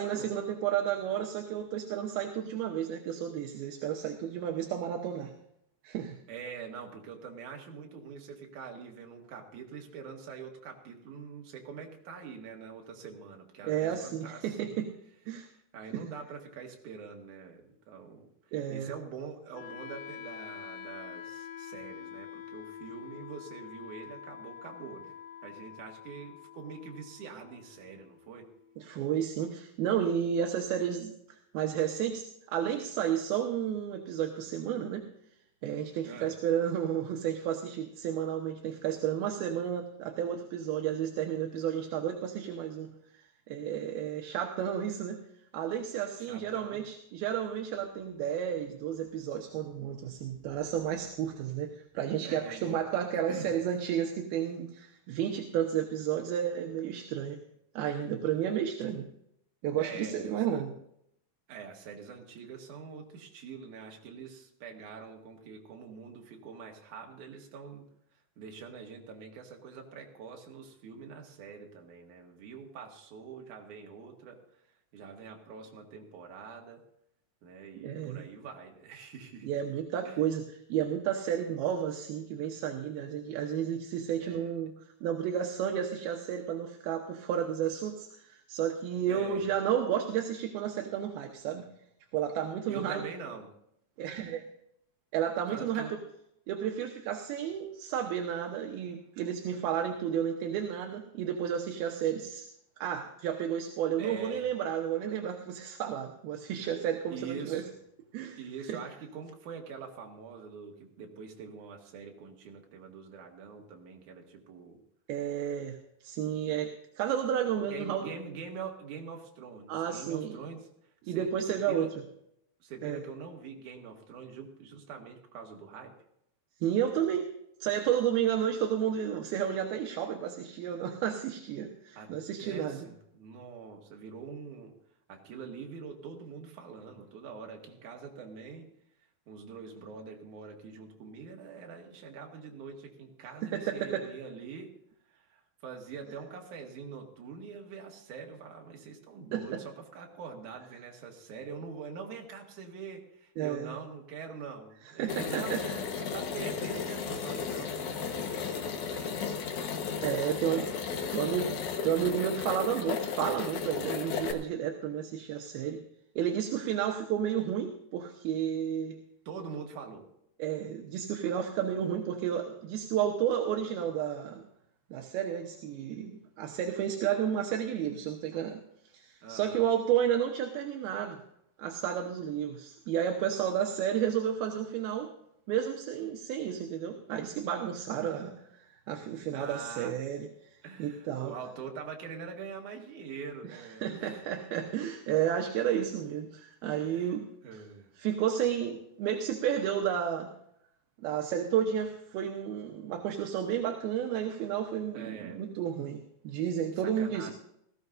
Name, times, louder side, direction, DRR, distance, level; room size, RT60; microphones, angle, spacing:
voice 1, 0.0-5.3 5.8-6.2 13.6-14.9 15.3-15.5 15.9-16.0 18.5-18.9 28.8-35.1 35.6-42.9 43.5-45.2 45.5-57.4 57.8-59.1 59.6-60.7 77.8-78.2 79.4-84.7 85.0-91.7 92.1-93.0 94.0-94.4 95.1-96.0 96.5-102.5 102.8-107.6 108.1-108.4 108.7-108.8 115.1-115.8 116.0-118.1 119.7-120.4 121.1-121.9 122.8-123.0 126.6-127.3 127.6-132.9 143.4-144.1 149.3-149.6 153.4-153.7 155.0-155.8 160.0-160.7 161.1-161.5 161.8-165.8 166.2-169.0 170.4-174.5 174.9-178.6 178.9-181.2 181.6-185.1 185.5-190.3 190.8-191.3 193.8-197.3 198.0-200.3 201.0-207.3, right 9 dB, 80° right, 2 dB, 2.8 m, -32 dB
voice 2, 6.3-14.8 15.7-18.3 18.7-25.1 25.4-28.5 36.1-36.3 46.2-46.9 52.2-52.8 53.1-53.5 59.8-60.6 61.5-67.9 68.4-74.4 74.9-76.9 77.4-79.5 80.0-80.2 84.2-84.5 89.1-89.5 92.7-93.5 95.5-96.0 104.0-104.5 107.1-107.8 108.3-114.8 117.7-120.7 121.0-122.0 122.6-126.0 132.0-134.8 135.1-138.7 139.3-144.8 145.1-159.4 160.2-160.6 161.1-161.2 169.3-170.1 179.2-179.6 189.3-190.0 190.6-194.2 196.8-197.2 197.4-197.9 204.9-205.5 206.8-207.3, right 6 dB, 60° right, 1 dB, 2.9 m, -44 dB
Wind instrument woodwind instrument, 19.5-29.5, left 9 dB, 80° left, 2.2 m, -46 dB
sound 1, 155.1-164.3, left 6 dB, 65° left, 2.3 m, -34 dB
19.0 x 15.0 x 2.6 m, 0.75 s
omnidirectional pair, 4.5 m